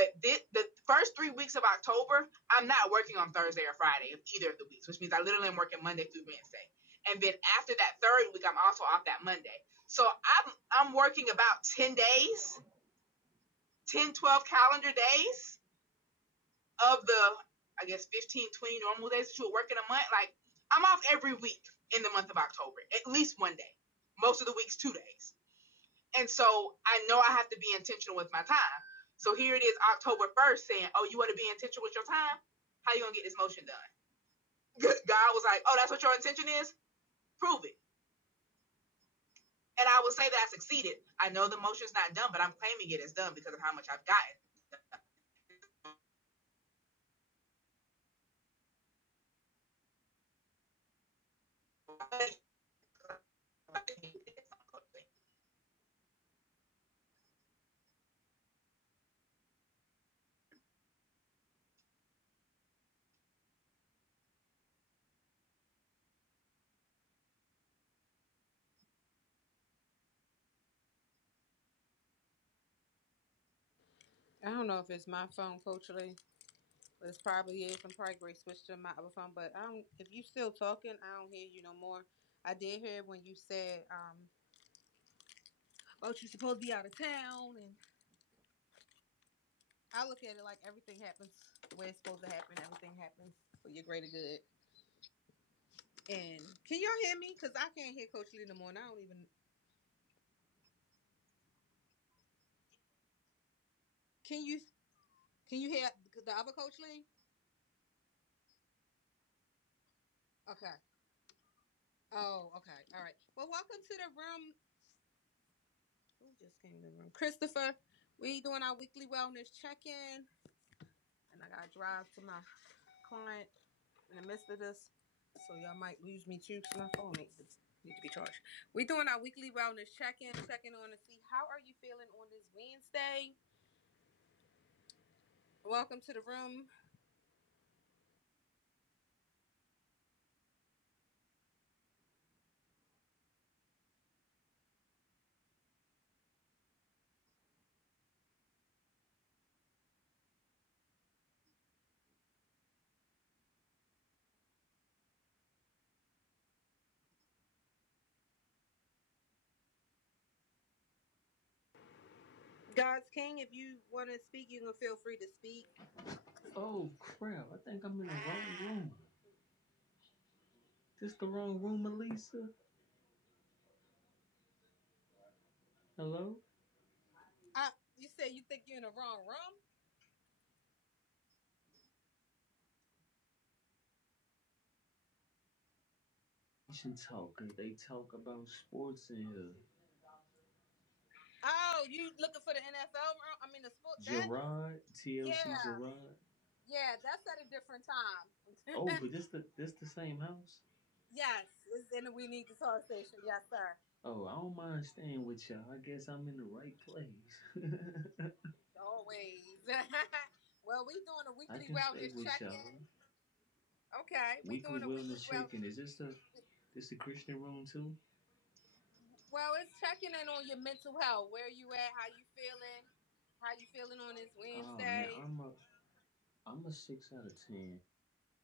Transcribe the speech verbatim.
the, the first three weeks of October, I'm not working on Thursday or Friday of either of the weeks, which means I literally am working Monday through Wednesday. And then after that third week, I'm also off that Monday. So I'm I'm working about ten days, ten, twelve calendar days of the, I guess, fifteen, twenty normal days that you would work in a month. Like, I'm off every week in the month of October, at least one day. Most of the weeks, two days. And so I know I have to be intentional with my time. So here it is, October first, saying, oh, you want to be intentional with your time? How you going to get this motion done? God was like, oh, that's what your intention is? Prove it. And I will say that I succeeded. I know the motion's not done, but I'm claiming it as done because of how much I've gotten. I don't know if it's my phone, Coach Lee, but it probably is. I'm probably going to switch to my other phone, but I don't. If you still talking, I don't hear you no more. I did hear when you said um, about you supposed to be out of town, and I look at it like everything happens the way it's supposed to happen. Everything happens for your greater good. And can y'all hear me? Because I can't hear Coach Lee no more, and I don't even. Can you can you hear the other Coach Lee? Okay. Oh, okay. All right. Well, welcome to the room. Who just came to the room? Christopher. We doing our weekly wellness check-in. And I got to drive to my client in the midst of this. So y'all might lose me too because my phone needs to, need to be charged. We doing our weekly wellness check-in. Checking on to see how are you feeling on this Wednesday. Welcome to the room. God's King, if you want to speak, you can feel free to speak. Oh, crap. I think I'm in the wrong room. This the wrong room, Elisa? Hello? I, you said you think you're in the wrong room? Talk. They talk about sports in here. Oh, you looking for the N F L? I mean, the sports. Gerard, T L C yeah. Gerard. Yeah, that's at a different time. Oh, but this the this the same house? Yes, it's in the We Need to Talk station. Yes, sir. Oh, I don't mind staying with y'all. I guess I'm in the right place. Always. Well, we doing a weekly wellness check-in. Okay, we weekly doing a weekly wellness check-in. Is this the this the Christian room too? Well, it's checking in on your mental health. Where you at? How you feeling? How you feeling on this Wednesday? Oh, man, I'm a, I'm a six out of ten.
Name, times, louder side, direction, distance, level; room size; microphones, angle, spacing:
voice 1, 0.0-6.6 7.0-9.6 9.9-12.6 13.9-15.5 16.8-17.4 17.8-20.3 20.7-21.6 21.9-23.7 24.2-25.3 26.1-32.4 32.8-33.9 34.8-36.7 37.4-37.7 39.8-44.3 45.8-45.9 51.9-52.3 53.1-53.2 53.7-54.1, right 3 dB, 15° right, 0.4 m, -31 dB
voice 2, 74.4-76.2 77.0-82.0 82.4-84.3 85.9-87.8 89.9-93.3 93.6-94.4 95.7-99.3 104.2-104.6 105.5-107.0 110.5-110.8 112.1-114.5 116.2-117.7 118.2-120.3 120.8-120.9 121.3-123.5 124.1-124.8 125.3-127.5 127.8-133.3 135.6-136.8 161.7-165.6 166.4-166.5 177.5-179.6 191.1-194.3 195.2-195.8 196.7-199.1 201.1-203.7 208.8-210.3 210.6-212.8 213.9-215.5 219.0-222.8 223.4-225.2, left 7 dB, 65° left, 0.3 m, -43 dB
voice 3, 165.8-166.2 166.4-169.1 171.0-172.5 175.2-175.3 176.0-176.4 177.1-177.5 186.7-189.6 190.0-190.2 194.0-196.1 198.7-200.6 204.0-208.3 211.5-212.8 214.4-216.3 216.7-217.9 222.6-222.8 224.1-225.7 226.5-227.8, equal, 20° left, 1.2 m, -46 dB
Meow, 168.0-168.9, right 2 dB, 50° right, 1.0 m, -47 dB
5.3 x 3.3 x 2.2 m
head